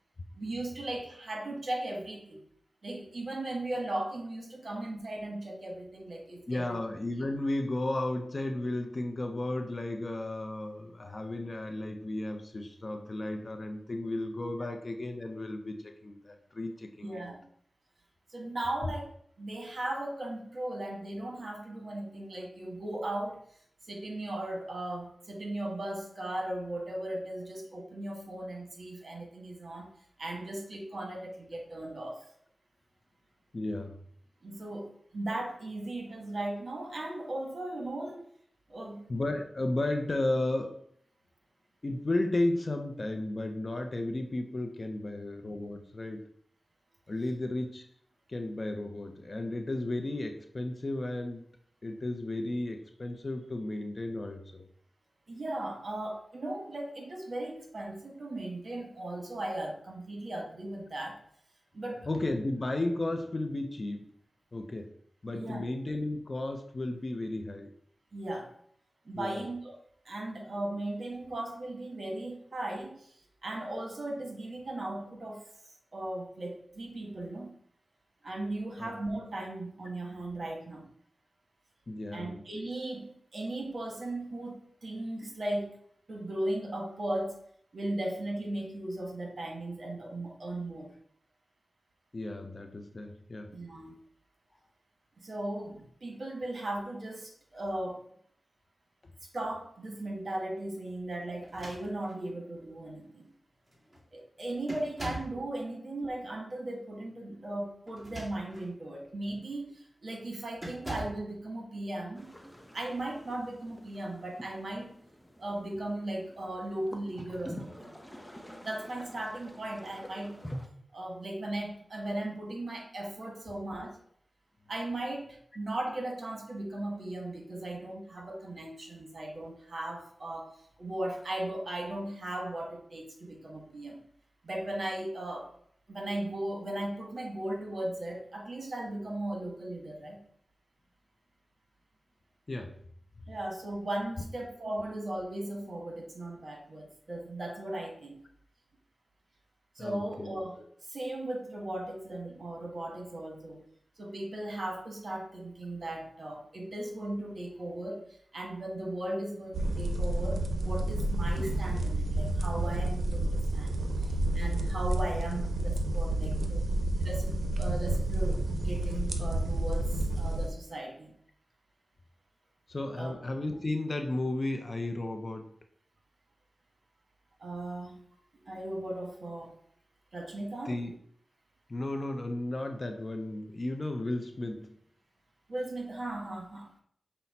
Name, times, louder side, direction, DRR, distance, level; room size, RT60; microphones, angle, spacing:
voice 1, 0.4-2.4 2.8-6.8 17.0-17.4 18.3-23.4 23.8-29.9 30.2-32.2 34.4-34.9 35.1-38.2 38.7-39.0 55.3-61.2 61.7-62.1 65.3-65.6 68.1-68.5 69.0-69.7 70.0-77.5 78.2-80.9 82.1-85.8 86.1-87.4 87.7-90.9 93.5-94.0 95.2-98.0 99.3-103.3 104.1-112.3 112.7-114.9 115.4-118.0 118.6-120.4 120.9-124.0 124.7-130.5 130.8-134.0 134.4-135.5 135.9-140.2 143.3-148.2 149.7-153.6 154.0-158.0 158.3-166.4 167.0-171.1 173.0-173.1 177.4-178.0 178.4-179.5 180.1-180.7 185.5-186.8, right 1 dB, 60° right, 1 dB, 1.2 m, -37 dB
voice 2, 6.5-17.3 33.5-34.0 39.1-40.8 41.8-46.2 47.1-47.8 48.3-51.5 51.8-54.7 62.1-64.1 64.5-64.9 65.2-67.7 69.1-69.4 78.8-78.9 81.9-82.4 92.1-93.6 142.5-142.8 149.8-150.3 164.0-164.2 166.5-166.6 172.7-175.5 180.7-181.0 181.7-184.8, left 2 dB, 45° left, 5 dB, 0.5 m, -34 dB
sound 1, 101.4-102.3 103.2-103.3 103.7-104.0 104.7-105.4 107.9-108.7 109.3-109.5 110.6-111.3, right 1 dB, 20° right, 1.5 m, -42 dB
sound 2, 112.1-120.7, equal, 10° left, 0.7 m, -47 dB
sound 3, 159.5-170.5, right 1 dB, 85° right, 0.5 m, -30 dB
5.7 x 2.1 x 4.0 m, 0.64 s
cardioid pair, 55°, 0 cm